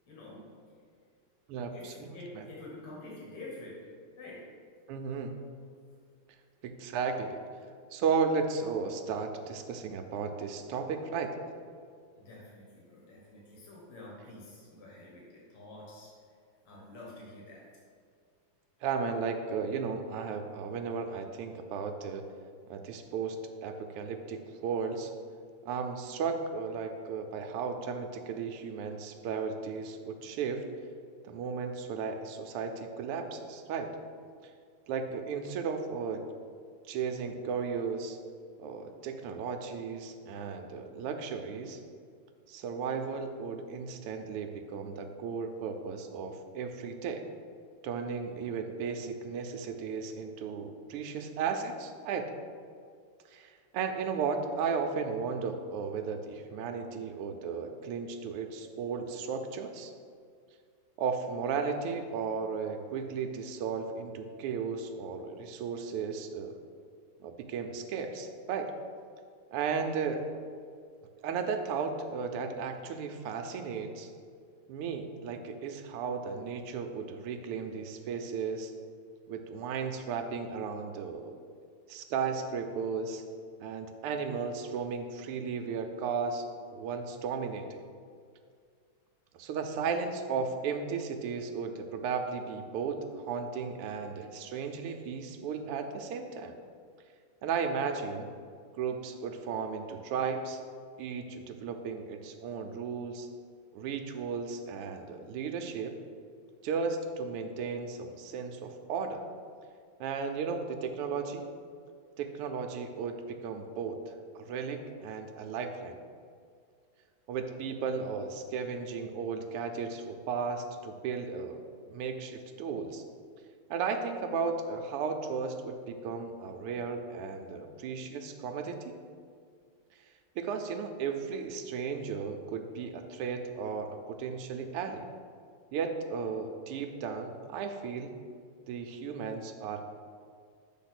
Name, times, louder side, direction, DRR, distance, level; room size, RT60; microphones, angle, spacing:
voice 1, 0.1-0.4 1.7-3.8 4.2-4.4 12.2-16.1 16.7-17.6, left 2 dB, 90° left, -4 dB, 2.3 m, -47 dB
voice 2, 1.5-2.1 2.4-2.5 4.9-5.4 6.6-7.4 7.9-11.4 18.8-22.2 22.7-25.1 25.6-30.7 31.2-33.9 34.9-36.2 36.9-38.2 38.6-41.8 42.5-47.2 47.8-52.3 53.3-59.9 61.0-66.5 67.2-68.7 69.5-70.2 71.2-74.1 74.7-78.7 79.3-81.3 81.9-83.2 83.6-87.8 89.3-96.5 97.4-98.3 98.7-100.6 101.0-103.3 103.7-105.9 106.6-109.2 110.0-111.4 112.2-116.0 117.3-121.6 121.9-123.0 123.7-129.0 130.3-135.0 135.7-138.1 138.6-139.8, right 5 dB, 85° right, 5 dB, 1.6 m, -35 dB
7.2 x 3.9 x 5.9 m, 2.2 s
omnidirectional pair, 2.4 m